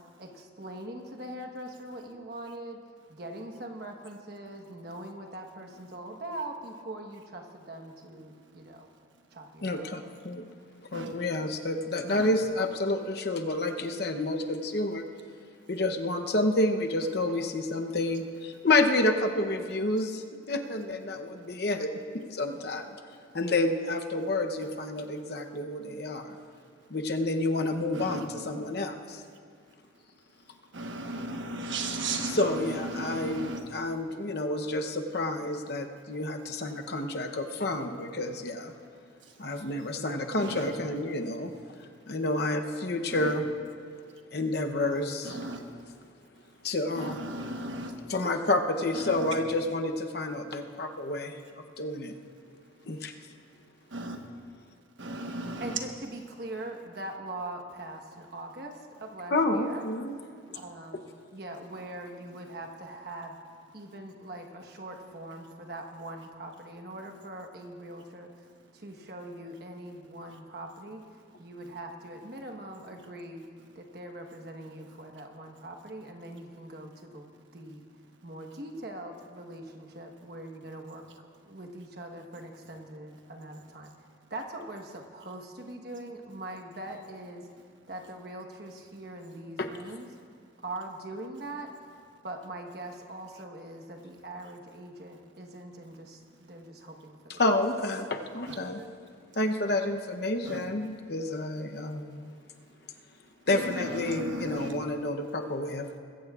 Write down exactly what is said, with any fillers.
explaining to the hairdresser what you wanted, getting some references, knowing what that person's all about before you trusted them to, you know, chop your hair. Yes, that, that, that is absolutely true. But like you said, most consumers, we just want something, we just go, we see something, might read a couple reviews, and then that would be it sometimes. And then afterwards, you find out exactly who they are, which, and then you want to move on to someone else. So yeah, I, um, you know, was just surprised that you had to sign a contract up front, because yeah, I've never signed a contract, and you know, I know I have future endeavors to um, for my property, so I just wanted to find out the proper way of doing it. And just to be clear, that law passed in August of last oh. year. Um, yeah, where you would have to have even like a short form for that one property. In order for a realtor to show you any one property, you would have to at minimum agree that they're representing you for that one property, and then you can go to the, the more detailed relationship where you're going to work with each other for an extended amount of time. That's what we're supposed to be doing. My bet is that the realtors here in these rooms are doing that, but my guess also is that the average agent isn't, and just they're just hoping for that. Oh, okay. Okay. Thanks for that information, because I um, definitely, you know, want to know the proper way of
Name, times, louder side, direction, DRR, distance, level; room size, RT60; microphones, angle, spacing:
voice 1, 0.2-2.8 3.1-8.9 9.3-9.9 55.6-59.8 60.5-61.1 61.3-63.4 63.7-73.5 73.7-77.8 78.2-81.1 81.4-83.9 84.3-87.5 87.9-90.1 90.6-91.7 92.2-97.6, right 1 dB, 55° right, 3 dB, 1.2 m, -42 dB
voice 2, 9.6-10.4 10.9-15.0 15.7-23.0 23.3-26.4 26.9-29.2 32.3-33.5 33.7-38.7 39.4-41.5 41.8-43.5 44.3-45.4 46.6-47.2 48.1-51.3 51.8-52.1 52.9-53.1 59.3-60.1 60.5-60.6 89.6-89.7 97.3-98.8 99.3-102.3 103.5-106.0, left 2 dB, 55° left, 5 dB, 0.8 m, -29 dB
voice 3, 27.9-28.3 30.7-33.6 39.2-39.3 40.4-40.7 43.1-43.3 45.2-45.7 46.9-48.0 48.9-49.4 53.9-54.3 55.0-55.8 98.5-98.6 100.4-100.6 103.5-104.8, right 2 dB, 70° right, 4 dB, 1.2 m, -36 dB
21.5 x 16.0 x 2.4 m, 2.1 s
head